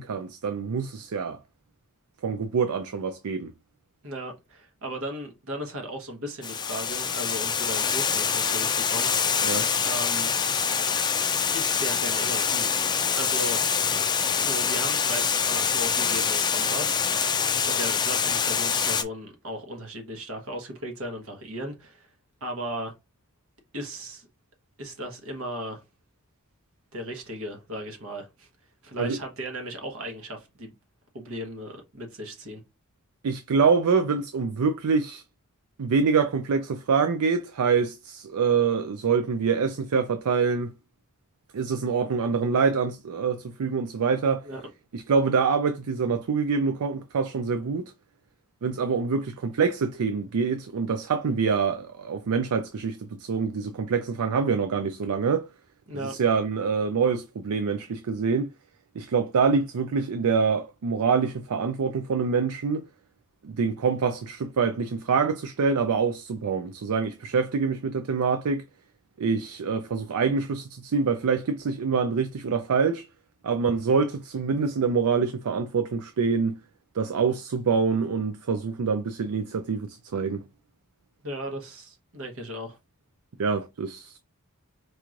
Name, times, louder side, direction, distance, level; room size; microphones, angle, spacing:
voice 1, 0.0-1.4 2.2-3.5 9.4-9.7 29.0-29.2 33.2-35.2 35.8-40.7 41.5-44.5 44.9-47.9 48.6-55.5 56.0-58.5 58.9-62.8 63.4-68.6 69.2-73.1 73.4-76.6 76.9-80.4 83.4-84.2, right 5 dB, 80° right, 0.5 m, -25 dB
voice 2, 4.0-9.5 9.8-10.3 11.5-12.8 13.1-13.6 14.4-17.0 17.6-22.1 22.4-22.9 23.7-24.3 24.8-25.8 26.9-28.5 28.8-30.7 31.1-32.6 44.4-44.6 55.9-56.2 81.2-82.8, equal, 65° right, 1.3 m, -36 dB
Water, 6.4-19.0, left 6 dB, 20° left, 0.4 m, -25 dB
4.6 x 3.1 x 2.5 m
head